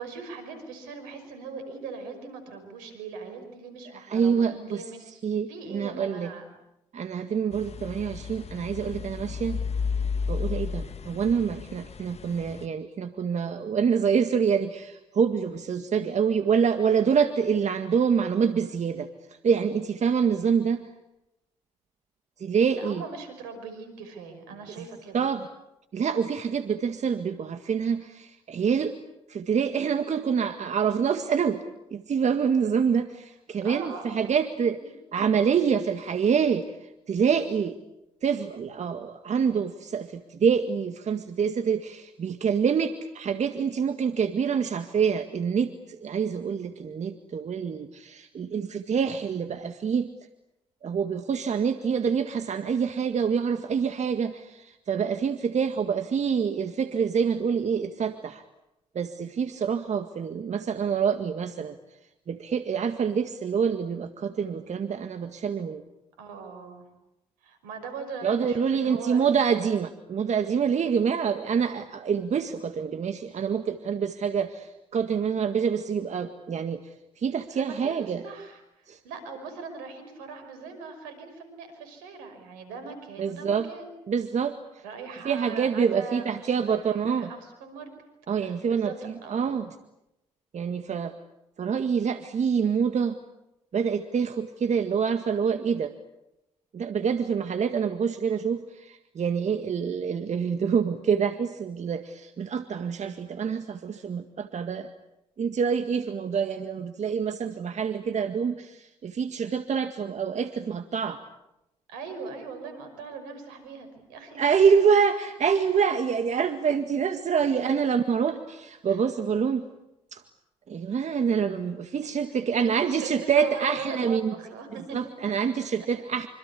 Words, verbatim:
باشوف حاجات في الشارع باحس اللي هو إيه ده العيال دي ما اتربوش ليه، العيال دي ليه مش محترمة، أيوه ليه مش بُصّي، في أنا إيه هاقول لِك، أنا أنا هاتم برضه تمانية وعشرين أنا عايزة أقول لِك أنا ماشية باقول إيه ده، هو أنا ما إحنا إحنا كنا يعني إحنا كنا وإحنا صغيرين سوري يعني هُبل وسذاج أوي والّا والّا دُولة اللي عندهم معلومات بزيادة، يعني أنتِ فاهمة النظام ده؟ لأ تلاقي هُم مش متربيين كفاية، أنا شايفة كده. بالضبط، لأ وفي حاجات بتحصل بيبقوا عارفينها، عيال في ابتدائي إحنا ممكن كنا ع عرفناها في ثانوي، أنتِ فاهمة النظام ده؟ آه، كمان في آه. حاجات عملية في الحياة، تلاقي طفل آه، عنده في س في ابتدائي، في خامسة ابتدائي، سادسة ابتدائي، بيكلمِك حاجات أنتِ ممكن ككبيرة مش عارفاها، النت عايزة أقول لِك النت وال الانفتاح اللي بقى فيه هو بيخش على النت يقدر يبحث عن أي حاجة ويعرف أي حاجة، فبقى في انفتاح وبقى في الفكر زي ما تقولي إيه اتفتّح، بس في بصراحة في ال مثلًا أنا رأيي مثلًا بتح عارفة اللبس اللي هو اللي بيبقى cutting والكلام ده أنا باتشل منه، آه، ما ده برضه اللي أنا يقعدوا يقولوا باشوفه اللي لي أنتِ هو موضة قديمة، موضة قديمة ليه يا جماعة أنا أ البسوا cutting ماشي، أنا ممكن ألبس حاجة cutting مثلًا ألبسها بس يبقى يعني في تحتيها أنا بالبس حاجة، صح، لأ أو مثلًا رايحين فرح مش زي ما خارجين في الن في الشارع، يعني ده مكان وده بالضبط، مكان، بالضبط، وفي رايحة حاجات بيبقى في قاعدة تحتيها مثلًا بطانات. رايحة سوبر ماركت، آه، يعني في بالضبط بناطيل آه، آه، يعني ف فرأيي لأ، في موضة بدأت تاخد كده اللي هو عارفة اللي هو إيه ده! لأ بجد في المحلات أنا باخش كده أشوف يعني إيه ال ال الهدوم كده أحس ال متقطّع مش عارف إيه، طَب أنا هادفع فلوس في المتقطّع ده، أنتِ رأيِك إيه في الموضوع يعني لمّا بتلاقي مثلًا في محل كده هدوم في تيشيرتات طلعت في أوقات كانت مقطّعة؟ أيوه، أيوه والله مقطّعة اللي بنمسح بيها دي، يا أخي أيوه، أيوه، يعني عارفة أنتِ نفس رأيي، أنا لمّا أروح بابُص باقول لهم يا جماعة أنا لمّا بيبقى في تيشيرت ك أنا عندي تيشيرتات تيشيرتات والله أحلى من د متلخبطة. بالضبط، أنا عندي تيشيرتات أح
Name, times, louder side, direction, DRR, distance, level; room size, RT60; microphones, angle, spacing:
voice 1, 0.0-5.2 5.5-6.4 22.7-25.3 33.6-34.3 34.8-35.0 66.2-66.9 67.4-69.2 77.5-83.9 84.8-87.9 88.4-89.6 111.9-114.4 117.5-117.6 118.9-119.0 122.0-125.0, right 4 dB, 85° right, 8 dB, 5.5 m, -41 dB
voice 2, 3.9-4.8 5.2-6.3 6.9-9.6 10.3-19.1 19.4-20.8 22.4-23.0 25.1-25.5 25.9-29.0 29.3-31.6 31.9-34.8 35.1-37.8 38.2-50.1 50.8-58.4 59.0-61.8 62.3-65.8 68.2-76.8 77.2-78.2 78.9-79.0 83.2-83.7 84.1-84.8 85.3-87.3 88.3-89.7 90.5-91.1 91.6-93.2 93.7-95.9 96.7-104.9 105.4-111.2 114.4-119.7 120.1-120.2 120.7-124.3 124.9-126.3, right 6 dB, 55° right, 8 dB, 1.9 m, -26 dB
sound 1, 7.5-12.7, left 5 dB, 50° left, 1.3 m, -33 dB
26.0 x 26.0 x 8.5 m, 0.89 s
hypercardioid pair, 45°, 14 cm